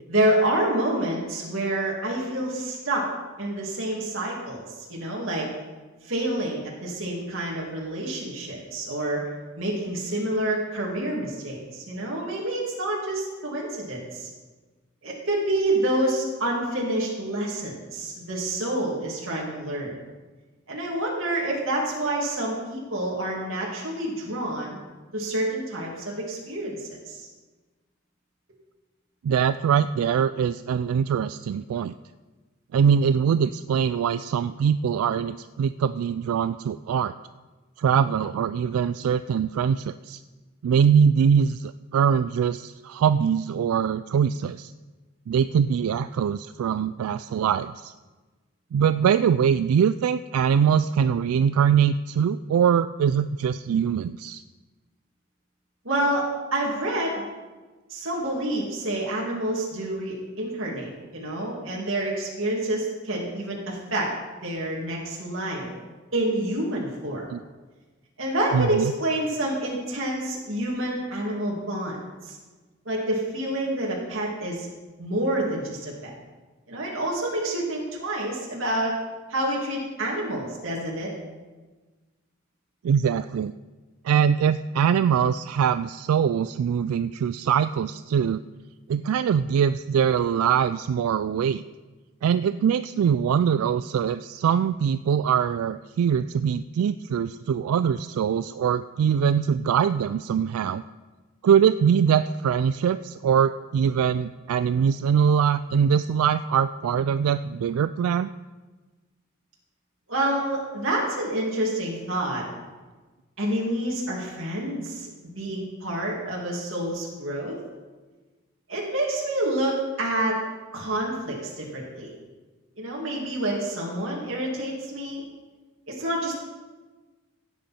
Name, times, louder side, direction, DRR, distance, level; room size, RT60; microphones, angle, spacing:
voice 1, 0.1-3.1 3.4-4.6 4.9-5.5 6.0-9.3 9.6-14.3 15.0-19.9 20.7-24.8 25.1-27.3 55.8-57.2 57.9-64.1 64.4-65.7 66.1-67.2 68.2-72.0 72.2-72.4 72.8-74.7 75.0-76.1 76.7-78.9 79.3-81.1 110.1-112.4 113.4-115.1 115.4-117.6 118.7-120.4 120.7-122.1 122.8-125.3 125.9-126.3, right 1 dB, 65° right, -4 dB, 2.5 m, -28 dB
voice 2, 29.2-31.9 32.7-37.1 37.8-40.2 40.6-44.7 45.3-47.9 48.7-54.4 67.3-67.4 68.5-68.9 82.8-83.5 84.0-88.4 88.9-91.6 92.2-100.8 101.4-108.3, right 7 dB, 90° right, 12 dB, 0.3 m, -22 dB
16.0 x 8.4 x 4.3 m, 1.3 s
head